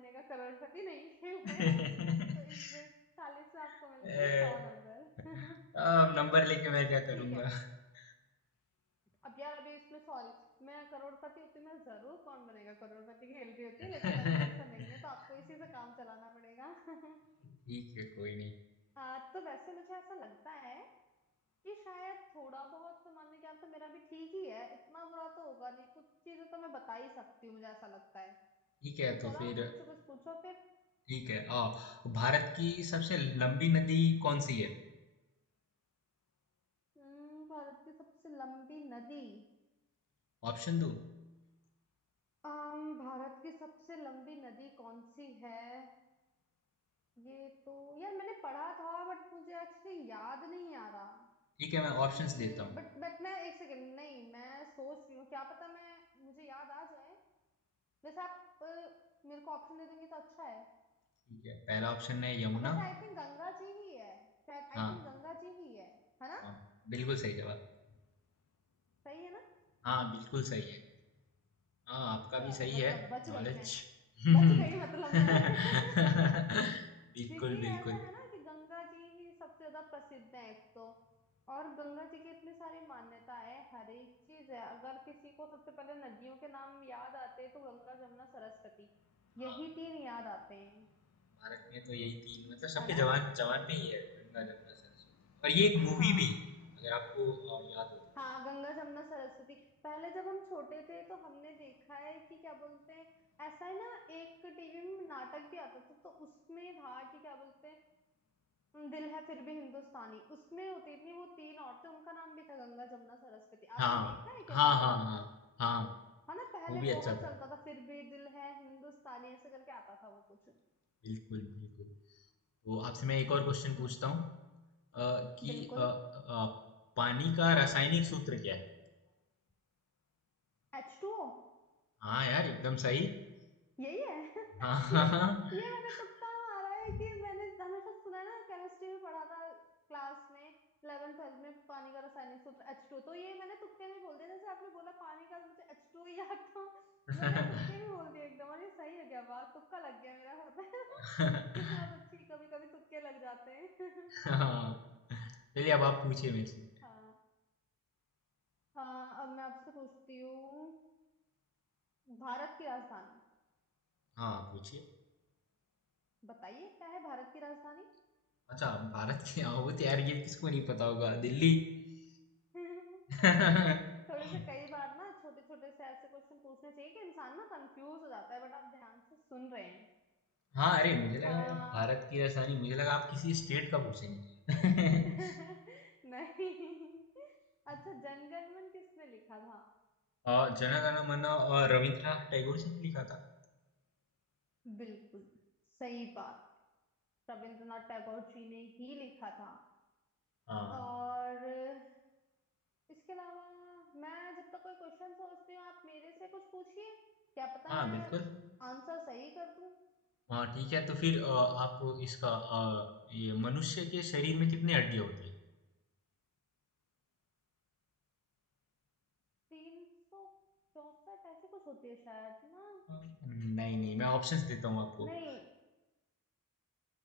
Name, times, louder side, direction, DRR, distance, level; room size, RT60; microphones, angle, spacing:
voice 1, 0.0-1.8 2.4-2.9 3.2-5.6 7.1-7.4 9.2-10.3 10.6-17.2 19.0-20.9 21.6-28.4 29.2-30.6 37.0-37.9 38.2-39.4 42.4-45.9 47.2-51.3 52.1-57.2 58.0-58.3 58.6-58.9 59.2-60.7 62.5-66.5 69.0-69.4 72.4-73.7 74.3-76.0 77.3-81.0 81.5-88.9 89.4-90.9 92.8-93.1 95.7-96.3 98.2-103.1 103.4-107.8 108.7-115.2 116.3-120.6 123.8-124.0 125.4-125.9 130.7-131.3 133.8-135.1 135.5-139.6 139.9-140.5 140.8-145.5 145.9-146.7 147.1-151.0 151.6-154.1 156.8-157.1 158.7-160.7 162.1-163.2 166.2-167.9 172.5-173.0 174.1-179.0 179.3-179.9 181.2-181.9 185.0-187.4 187.7-189.7 194.6-195.3 195.8-196.4 197.3-199.6 200.7-201.9 202.9-207.0 207.4-208.1 208.6-209.7 219.5-219.9 220.1-220.3 220.7-222.8 225.0-225.4, left 1 dB, 10° left, 1 dB, 0.3 m, -48 dB
voice 2, 1.4-2.8 4.0-4.6 5.3-5.5 5.7-7.7 7.9-8.1 14.0-15.0 17.7-18.5 28.8-29.7 31.1-34.7 40.4-41.1 51.6-52.7 61.3-62.9 64.8-65.0 66.4-66.5 66.9-67.6 69.8-70.8 71.9-73.0 73.3-73.8 74.2-74.7 75.1-76.9 77.1-78.0 89.5-89.6 91.4-94.0 94.3-94.8 95.4-96.4 96.8-98.0 113.8-114.1 114.5-115.3 115.6-115.9 116.7-117.2 121.0-121.9 122.7-124.4 124.9-126.0 126.3-126.5 127.0-128.6 132.0-133.3 134.6-135.4 135.9-136.0 147.1-147.7 151.0-151.9 154.1-154.8 155.1-156.5 164.2-164.8 168.5-171.8 173.1-173.9 174.2-174.5 180.5-184.2 184.5-185.2 190.2-193.2 200.5-200.8 207.7-208.3 210.3-215.1 222.9-225.1, left 5 dB, 90° left, 8 dB, 0.4 m, -33 dB
7.4 x 3.1 x 6.0 m, 1.1 s
head